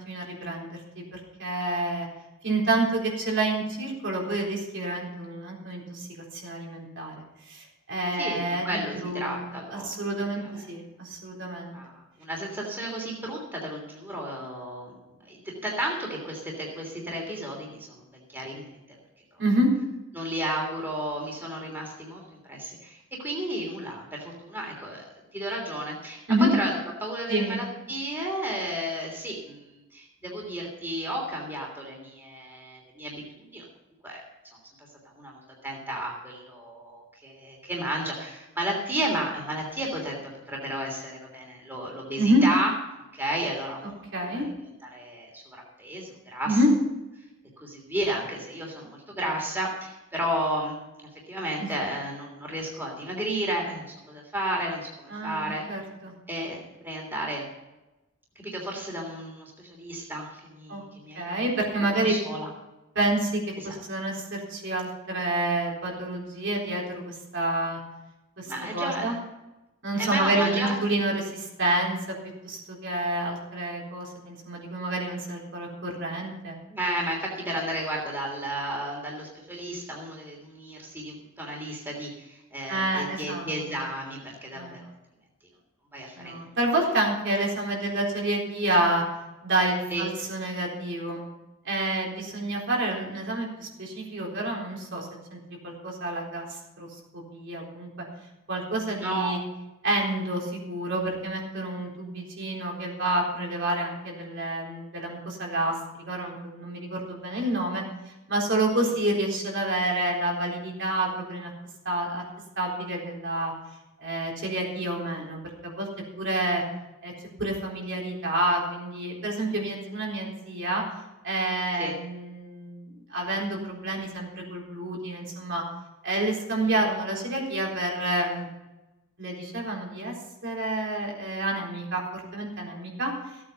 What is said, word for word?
attimino a riprenderti, perché fintanto che ce l'hai in circolo poi rischi veramente un anche un'intossicazione alimentare. Sì, ma Ehm, quello si ripeto tratta però, assolutamente sì, effettivamente. assolutamente. Ma una sensazione così brutta, te lo giuro, ehm, t t tanto che queste te questi tre episodi mi sono ben chiari in mente, perché proprio Mh-mh. non li auguro, mi sono rimasti molto impressi. E quindi nulla, per fortuna ecco, ehm, ti do ragione. Ma poi Mh-mh. tra l'altro a paura delle Dimmi. malattie, sì, mhmm, devo dirti ho cambiato le mie le mie abitudini o comunque sono sempre stata una molto attenta a quello che che mangia. Malattie, ma malattie potre potrebbero essere, va bene, l'o Mh-mh. l'obesità, okay, allora uno non può mai Okay. diventare sovrappeso, Mh-mh. grasso e così via, anche se io sono molto grassa, però, mhmm, effettivamente, ehm, non non riesco a dimagrire e non so cosa fare, non so come Ah, fare certo. e dovrei andare, capito, forse da uno specialista che mi che mi Okay, aiuti, perché non non magari sola. pensi che Esatto. possano esserci altre patologie dietro questa questa Ma è già cosa? Non eh so, ma magari ma già un'insulino resistenza piuttosto che altre cose che insomma di cui magari non sei ancora al corrente. Eh, ma infatti per andare guarda dal dallo specialista uno deve munirsi di tutta una lista di ehm, di Eh, di di esatto. esami, perché davvero Eh. altrimenti non non vai a fare No, niente. talvolta anche l'esame della celiachia dà il Sì. falso negativo. Ehm, bisogna fare un esame più specifico che ora non so se c'entri qualcosa la gastroscopia o comunque qualcosa No. di endo sicuro, perché mettono un tubicino che va a prelevare anche delle mhmm, della mucosa gastrica, ora non non mi ricordo bene il nome, ma solo così riesci ad avere la validità proprio inattesta attestabile della, ehm, celiachia o meno, perché a volte pure ehm, c'è pure familiarità, quindi per esempio mia z una mia zia, Sì. ehm, avendo problemi sempre col glutine, insomma, ehm, le scambiarono la celiachia per le dicevano di essere, ehm, anemica, fortemente anemica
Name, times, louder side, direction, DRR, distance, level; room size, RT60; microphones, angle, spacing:
voice 1, 0.0-2.1 2.4-6.1 6.3-7.2 7.5-9.3 9.7-11.7 19.4-19.7 26.3-26.5 27.3-27.6 42.2-42.4 44.1-44.4 46.4-46.7 51.6-51.7 55.1-56.1 60.7-60.8 61.2-62.2 62.9-67.8 68.4-69.2 69.8-72.2 72.4-76.6 82.7-83.8 84.5-84.8 86.2-89.0 89.4-91.3 91.6-95.4 95.6-97.9 98.5-99.4 99.8-107.8 108.3-111.5 111.8-112.2 112.6-113.5 114.0-115.9 116.2-116.6 117.0-117.1 117.4-120.8 121.2-122.8 123.1-125.6 126.0-128.5 129.2-130.1 130.4-133.1, right 1 dB, 55° right, -1 dB, 3.9 m, -28 dB
voice 2, 8.2-9.9 10.4-10.5 11.7-15.0 15.3-18.0 18.3-19.0 20.1-22.2 22.5-25.0 25.3-26.7 27.0-33.6 34.0-34.2 35.0-42.7 43.1-44.5 44.9-46.6 47.6-50.8 51.3-55.6 56.3-57.5 58.3-61.3 62.0-62.5 63.6-63.8 68.4-69.2 70.0-70.8 76.7-84.9 85.9-86.5 89.9-90.0 99.0-99.3 121.8-121.9 126.6-126.7, right 1 dB, 10° right, -1 dB, 3.1 m, -33 dB
16.0 x 8.7 x 5.6 m, 0.99 s
head